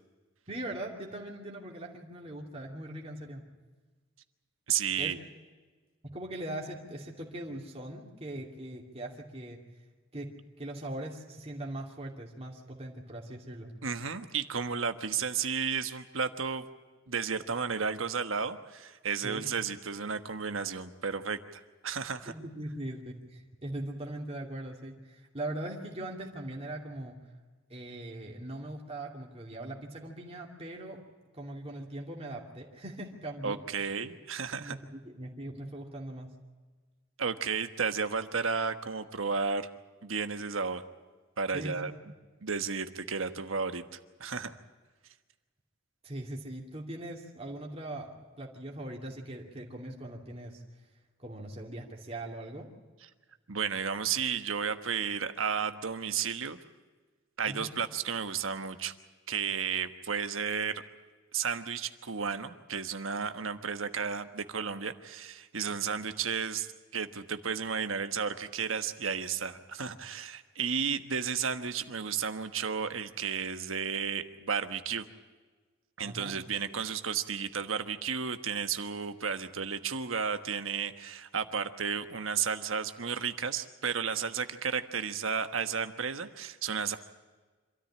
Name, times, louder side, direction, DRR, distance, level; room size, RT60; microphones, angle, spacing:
voice 1, 0.5-3.4 5.0-5.1 6.0-9.6 10.1-10.3 10.6-13.7 19.2-19.4 22.2-27.2 27.7-31.0 31.4-33.9 34.6-36.3 41.5-42.1 46.0-48.1 48.4-50.6 51.2-52.7 57.4-57.7 76.0-76.4, right 1 dB, 30° right, -1 dB, 2.7 m, -40 dB
voice 2, 4.7-5.2 13.8-16.7 17.1-22.3 33.4-34.8 37.2-39.7 40.0-40.8 41.4-41.9 42.4-44.5 53.5-56.6 57.4-58.9 59.3-60.8 61.3-75.1 76.0-87.0, right 6 dB, 75° right, 9 dB, 1.3 m, -33 dB
26.0 x 13.5 x 8.6 m, 1.4 s
head